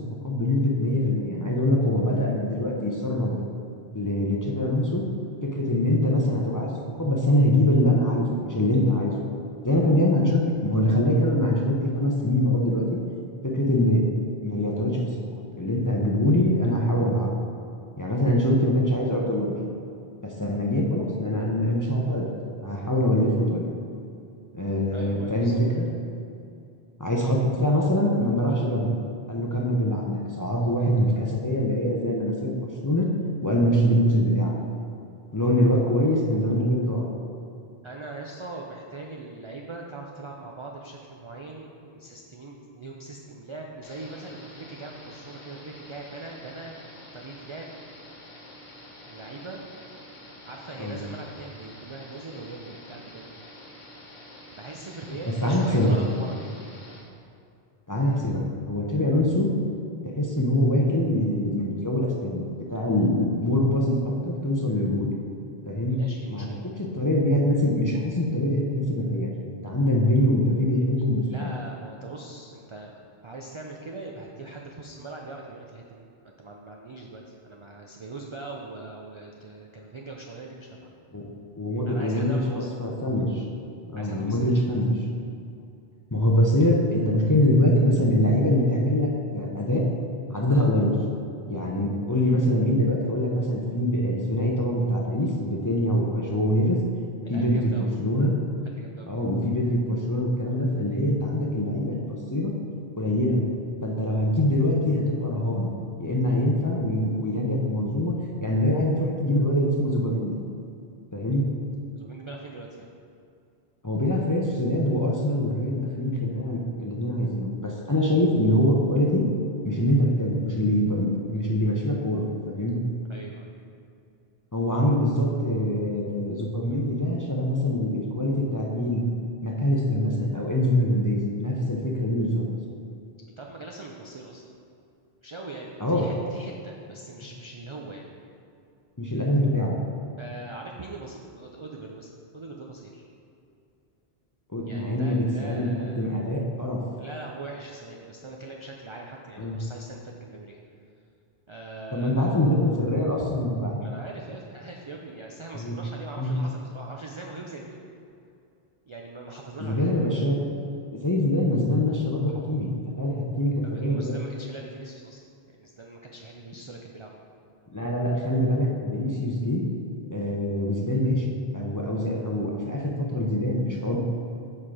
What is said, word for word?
صفقات بنسبة مية في المية. أنا عايز أقول لك هو بدأ من دلوقتي يسرب ل- لتشابي ألونسو فكرة إن أنت مثلا هتبقى عايز صفقات، بس أنا هجيب اللي أنا عايزه مش اللي أنت عايزه. زي ما كان بيعمل مع أنشيلوتي. ما هو اللي خلاه يكمل مع أنشيلوتي خمس سنين لغاية دلوقتي فكرة إن ما بيعترضش في الصفقات، اللي أنت هتجيبه لي أنا هحاول ألعبه. يعني مثلا أنشيلوتي ما كانش عايز أردا جولر، بس لما جه خلاص ما أنا أنا مش معترض، هحاول أولف له طريقة. أه ايوه ايوه فاهم صح. الفكرة. عايز خط دفاع مثلا، ما ما راحش جاب له، قال له كمل باللي عندك، صعد له واحد من الكاساتيه اللي هي زي اللي مسكت برشلونه، وقال له مشي دي الموسم بتاعك، اللي هو ان الواد كويس كان زمانه جبته اه. انا يا اسطى محتاج اللعيبه تعرف تلعب مع بعض بشكل معين، مسيستمين ليهم سيستم لعب، زي مثلا اللي فليك جه عند برشلونه كده. فليك جه بنى بنى طريقه لعب اللعيبه عارفه هي نازله اه الملعب بتعمل ايه، كل واحد نازل هو بيعمل ايه بتاع الحاجات دي. بحس في الريال بس في تعال شويه نحسبها، غلطات. تعال نحسبها. هو تشابي الونسو تحس ان هو واكل من ال... من الجو الاسباني بتاع المور باسز اكتر توصل للجول، فاهم. ماشي، ايه ما المشكله؟ اعتقدش الطريقه دي هتناسب، مش حاسس الطريقه دي هتناسب الريال. انت عندك فيني ومبابي بيحدفوا بسهوله. لا ما هو انت بص، انت عايز تعمل كده يبقى هتجيب حد في نص الملعب يعرف يعمل لك الحته دي. ما انت ما ما عندنيش دلوقتي، انا مع سيبايوس بقى وكامافينجا والشغلانه دي مش نافعه. و... ومود... انا عايز حد يعرف ومودريتش يوصل. اصلا فنش. اه عايز حد يعني مودريتش بيسيطر. فنش. ما هو بس هي انت مشكلة ان دلوقتي مثلا اللعيبة اللي تعمل لك اداء عددها قليل. يعني قول لي مثلا مين دلوقتي، هقول لك مثلا في ب- الثنائي طبعا بتاع باريس فيتينيا وجو نيفيز، في العيال دي بدري في جامده قوي. برشلونة. العيال دي جامده قوي. اه وفي بدري في برشلونة والكلام ده، فاللي هي انت عندك اللعيبة البصيرة قليلة. فانت لو هتجيب دلوقتي هتبقى رهان، يا اما هينفع وي- وينجح بالمنظومة. يعني الريال عايزة تروح تجيب الواد اللي اسمه زوباميندي، فاهم. زوبيندي بيلعب فين دلوقتي يعني؟ هو بيلعب في ريال سوسيداد، وارسنال والريال داخلين خناقه الاثنين عايزينه، بس انا شايف ان هو كواليتي مش اللي انت محتاجه، مش اللي يط- مش اللي يمشي لك كوره، فاهم. ايوه ايوه. هو عامل بالظبط آه، زوباميندي ده شبه مثلا ال- الكواليتي بتاعت مين، ماكاليستر مثلا او انزو فرنانديز، نفس الفكره دي بالظبط. انت عارف مجالس مش بصير اصلا، مش قوي يعني، في اه حته في حته بس مش مش اللي هو يعني. مش الاداء بتاعه. آه عارف مين بصير؟ اوديجارد مثلا، اوديجارد ده بصير مع يعني. ده ان السنه دي ده مقدم اداء قرف. لا لا هو وحش السنه دي، بس انا بتكلم بشكل عام حتى يعني. اه بص عليه السنه اللي فاتت كان بيعمل ايه. طب ما انت عارف ان ده كان في الريال اصلا وبعد. ما انا عارف يا ابني عارف يا ابني يعني. السنه ما اه صبرناش عليه، ما اعرفش ايه اللي حصل بصراحه، ما اعرفش ازاي موهبه زي دي يعني ما ما حافظناش زيدان عليها. اللي مشاه، زي زيدان ما زيدان مشى برضه حكيمي، تخيل حكيمي كان طب في يا ابني الريال بس ده ما دلوقتي. كانش بيلعب فينيسيوس اصلا يعني، زيدان ما كانش بيحب فينيسيوس ولا كان بيلعبه. لا لا لا خلي بالك فينيسيوس جه آه وزيدان ماشي، او او زي او في اخر فتره لزيدان مش راضي.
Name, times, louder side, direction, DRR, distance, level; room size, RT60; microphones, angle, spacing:
voice 1, 0.2-3.4 3.9-5.0 5.4-6.7 7.0-9.1 9.6-13.0 13.4-14.0 14.4-15.3 15.5-17.4 18.0-19.5 20.2-22.3 22.6-23.7 24.5-25.9 27.0-28.9 29.3-32.5 32.8-33.1 33.4-34.5 35.3-37.0 50.8-51.0 55.4-56.0 57.9-59.5 60.1-62.4 62.7-65.1 65.6-66.0 66.3-71.5 81.1-81.2 81.6-83.4 83.9-84.9 86.1-89.9 90.3-91.0 91.5-96.8 97.3-97.7 98.0-98.3 99.1-102.0 102.3-102.5 103.0-103.4 103.8-105.7 106.0-110.3 111.1-111.5 113.8-119.2 119.6-122.8 124.5-129.0 129.4-132.4 135.8-136.1 139.0-139.8 144.5-146.8 149.4-149.6 151.9-153.8 155.5-155.8 156.2-156.4 159.6-160.4 161.0-162.7 163.0-164.1 167.7-169.6 170.1-174.0, left 1 dB, 20° left, -3 dB, 0.6 m, -24 dB
voice 2, 24.9-25.6 37.8-46.7 47.1-47.7 49.0-49.7 50.4-53.4 54.5-56.6 65.9-66.6 71.0-76.1 76.4-80.9 81.8-82.7 84.0-84.6 97.2-98.0 98.7-99.1 111.9-112.9 123.1-123.5 133.4-134.5 135.2-138.1 140.2-143.0 144.6-146.1 147.0-150.6 151.5-152.1 153.8-157.8 158.9-160.0 163.6-165.2 165.5-167.1, right 3 dB, 45° right, -1 dB, 0.4 m, -41 dB
sound 1, 43.8-57.0, left 1 dB, 50° left, 1.1 m, -47 dB
7.4 x 4.5 x 4.9 m, 2.5 s
omnidirectional pair, 1.1 m